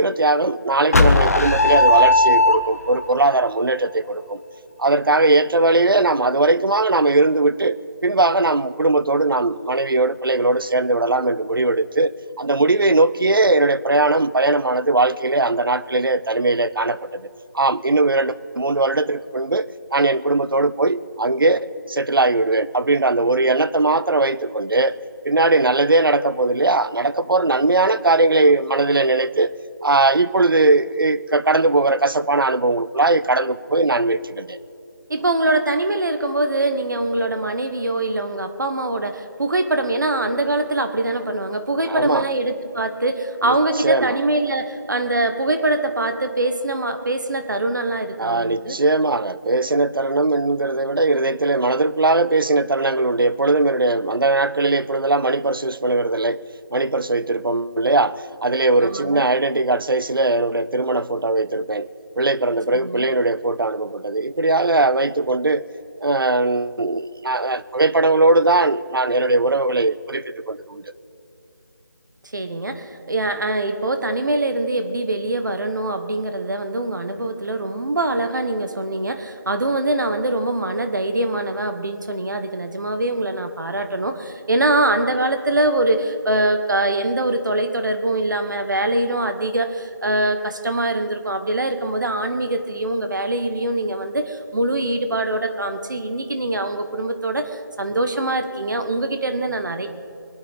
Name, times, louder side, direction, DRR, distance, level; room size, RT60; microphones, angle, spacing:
voice 1, 0.0-4.4 4.8-7.8 8.0-12.1 12.4-17.3 17.5-25.0 25.2-29.5 29.8-34.6 41.9-42.3 43.5-44.2 48.2-56.4 56.7-61.9 62.2-65.7 66.0-70.8, right 2 dB, 75° right, 16 dB, 0.6 m, -19 dB
sound 1, 0.9-3.0, left 2 dB, 40° left, 1.0 m, -15 dB
voice 2, 35.1-48.7 58.8-59.3 62.7-63.1 72.3-99.9, right 2 dB, 60° right, 7 dB, 1.4 m, -23 dB
22.5 x 9.0 x 5.1 m, 2.7 s
figure-of-eight pair, 165°, 12 cm